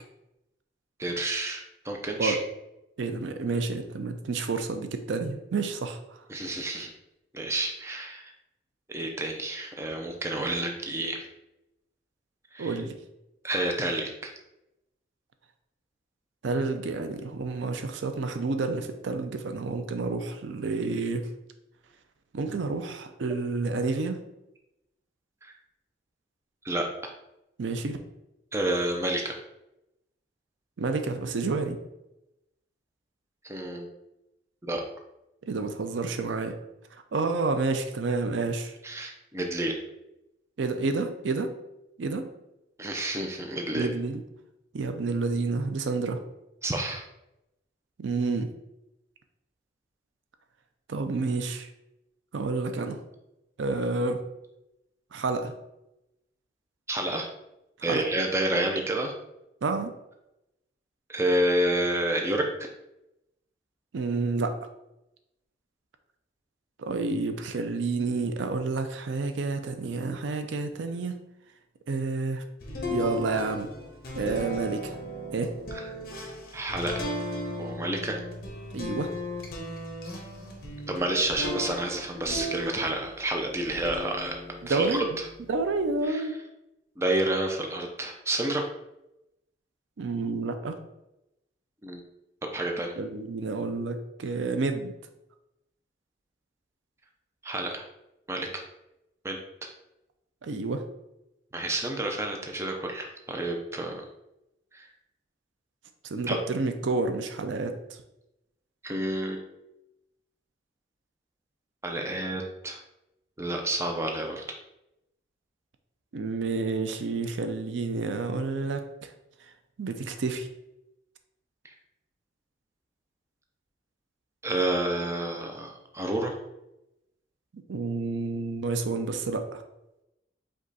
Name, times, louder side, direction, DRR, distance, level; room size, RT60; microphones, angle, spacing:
voice 1, 1.0-2.4 6.3-6.9 7.3-8.2 8.9-11.2 12.5-12.8 13.4-14.3 25.4-25.5 26.6-26.9 28.5-29.4 33.4-33.9 34.6-34.8 38.8-39.7 42.8-43.9 46.6-47.0 56.9-57.3 57.8-59.1 61.1-62.7 75.7-75.8 76.5-77.1 77.6-78.2 80.9-84.4 84.7-85.0 86.1-86.2 87.0-88.7 91.8-92.0 92.5-92.9 97.4-97.8 98.3-98.6 99.2-99.4 101.5-104.0 104.7-104.9 106.3-106.4 108.8-109.4 111.8-112.8 113.4-114.4 124.4-126.4, right 1 dB, 15° right, 2 dB, 0.5 m, -29 dB
voice 2, 3.0-6.2 12.6-12.9 16.4-21.3 22.3-24.2 27.6-28.0 30.8-31.8 35.5-36.6 36.9-38.8 40.6-41.5 42.0-42.2 43.7-44.2 44.7-46.2 48.0-48.5 50.9-51.7 52.3-53.0 53.6-54.2 55.1-55.6 57.8-58.0 59.6-59.9 63.9-64.5 66.8-71.2 71.9-72.4 72.9-73.7 74.2-75.0 75.3-75.5 78.7-79.1 84.7-85.1 85.5-86.4 90.0-90.8 93.0-94.9 100.4-100.8 106.0-107.7 116.1-119.1 119.8-120.5 127.7-129.6, right 3 dB, 80° right, 7 dB, 0.5 m, -29 dB
sound 1, 72.6-83.2 83.6-86.0, left 1 dB, 50° left, 1.0 m, -36 dB
5.1 x 2.4 x 4.0 m, 0.89 s
head